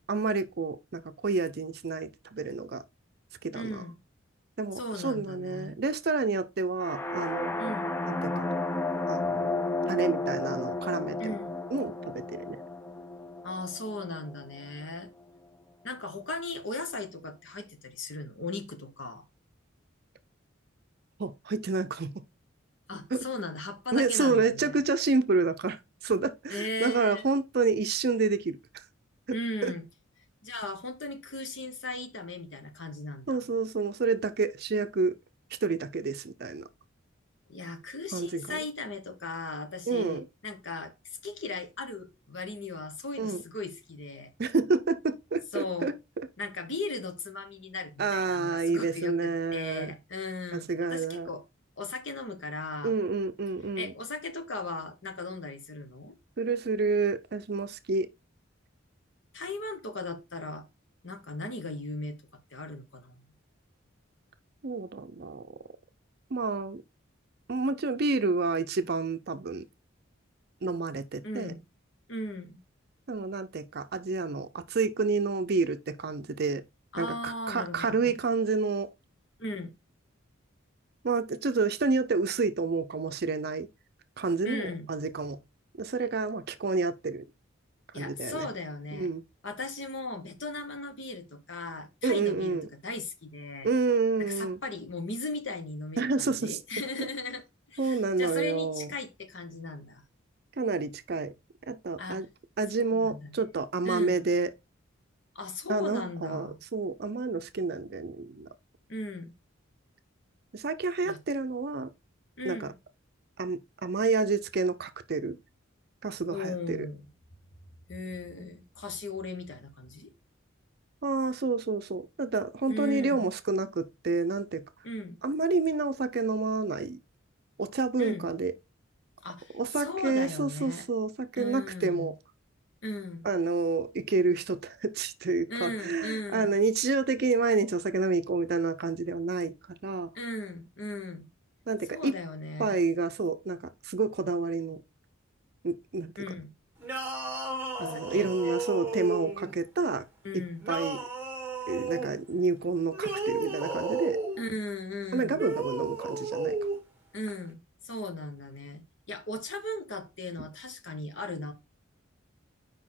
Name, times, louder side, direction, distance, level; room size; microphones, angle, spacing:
voice 1, 0.1-2.8 3.4-3.8 4.6-7.6 8.1-8.5 9.1-11.4 11.7-12.6 21.2-22.2 23.1-23.3 23.9-28.8 29.3-29.4 29.6-29.7 33.3-35.2 35.6-36.7 38.1-38.6 39.9-40.2 43.2-43.4 44.4-46.0 48.0-49.9 50.5-51.3 52.8-53.9 56.4-58.1 64.6-65.4 66.3-66.8 67.5-69.7 70.6-71.5 73.1-76.6 77.0-78.9 81.0-83.7 84.2-85.4 85.8-87.2 87.9-88.5 88.9-89.2 92.0-92.7 93.6-94.6 96.0-96.6 97.8-98.9 100.6-101.3 101.7-102.3 102.6-104.5 105.7-108.5 110.5-111.9 112.4-112.7 113.4-115.4 116.0-116.8 121.0-124.6 125.2-127.0 127.6-128.5 129.5-132.2 133.2-139.5 139.8-140.1 141.7-142.1 142.6-144.8 145.6-146.1 147.8-150.1 150.3-151.0 151.7-154.2 155.1-156.6 160.4-160.5, right 4 dB, 50° right, 0.5 m, -29 dB
voice 2, 3.5-3.9 4.7-5.8 7.6-7.9 11.2-11.6 13.4-15.1 15.8-19.2 22.9-24.8 26.5-27.3 29.3-29.8 30.4-33.4 37.5-44.3 45.5-45.9 46.4-51.4 51.8-52.9 53.8-56.2 59.3-60.7 61.0-62.2 62.5-63.2 71.2-71.6 72.1-72.6 76.9-78.2 79.4-79.7 84.4-84.9 87.9-89.1 89.4-93.7 94.3-100.0 102.0-102.2 102.8-103.4 103.8-104.2 105.3-106.6 108.9-109.3 111.0-111.2 112.4-112.7 116.3-117.1 117.9-120.1 122.7-123.2 124.8-125.2 128.0-128.3 129.2-130.9 131.4-132.1 132.8-133.3 135.5-136.5 140.1-141.3 141.9-142.8 146.2-146.5 147.8-148.5 150.2-150.6 154.4-155.4 157.1-157.6 157.8-161.5, left 2 dB, 65° left, 1.2 m, -37 dB
sound 1, 6.8-14.6, left 2 dB, 10° left, 0.3 m, -33 dB
sound 2, 146.8-149.5 150.6-152.1 152.9-154.4 155.3-156.8, right 4 dB, 10° right, 1.3 m, -33 dB
5.1 x 4.2 x 5.8 m
head